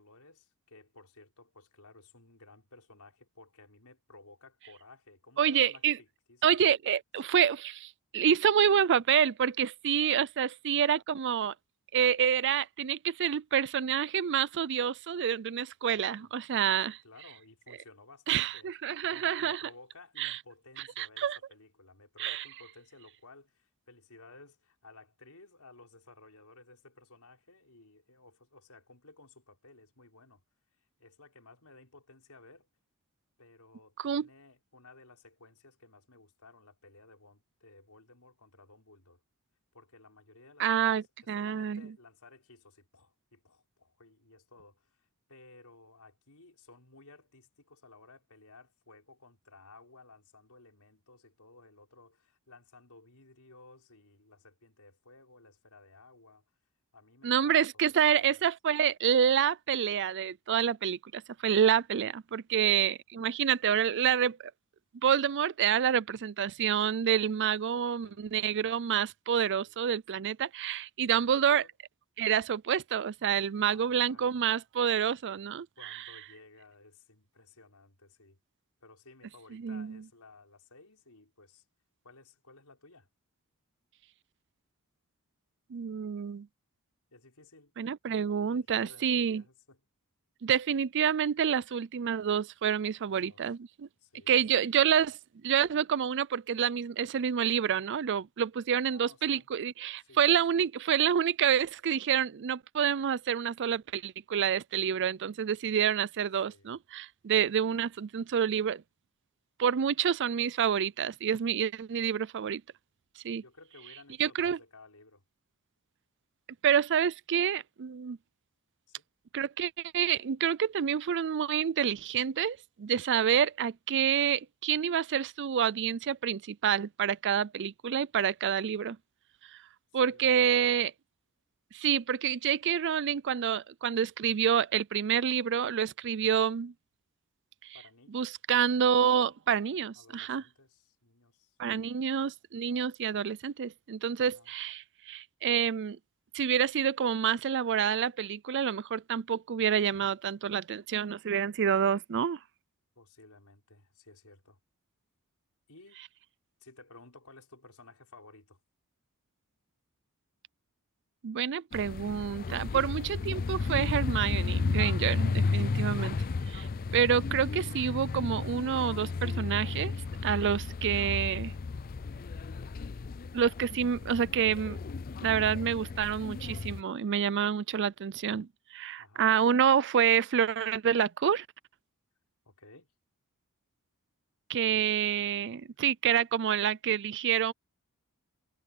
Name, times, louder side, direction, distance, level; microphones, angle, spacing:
voice 1, 0.0-6.6 9.9-10.2 15.9-18.7 19.1-30.4 31.0-32.7 33.4-39.2 39.7-41.1 41.4-56.4 56.9-58.4 62.6-62.9 68.0-68.2 69.5-69.9 71.0-71.7 73.6-74.5 75.8-78.4 78.8-81.6 82.0-83.1 87.1-87.7 88.4-89.8 93.0-93.4 94.0-94.4 98.8-99.5 100.0-100.5 106.5-106.7 113.4-115.2 118.9-119.1 129.9-130.5 137.7-138.4 139.9-141.9 144.2-144.5 153.0-154.6 155.7-156.0 156.6-158.6 179.0-179.3 182.4-182.9, left 3 dB, 85° left, 6.0 m, -56 dB
voice 2, 5.4-6.0 6.4-11.5 11.9-17.0 18.3-19.6 20.2-20.4 21.0-21.4 22.2-22.4 34.0-34.3 40.6-41.8 57.2-64.4 65.0-71.6 72.2-75.7 79.5-80.0 85.7-86.5 87.8-89.4 90.4-93.9 94.3-95.2 95.4-108.8 109.6-112.6 113.2-113.4 114.2-114.6 116.6-118.2 119.3-129.0 129.9-130.9 131.7-136.7 137.6-137.7 138.1-140.4 141.6-146.0 146.3-152.4 161.2-166.2 166.5-169.9 170.2-171.5 173.3-174.8 175.2-181.5 184.5-187.5, right 8 dB, 55° right, 0.4 m, -28 dB
sound 1, 161.7-176.8, left 4 dB, 40° left, 0.4 m, -33 dB
head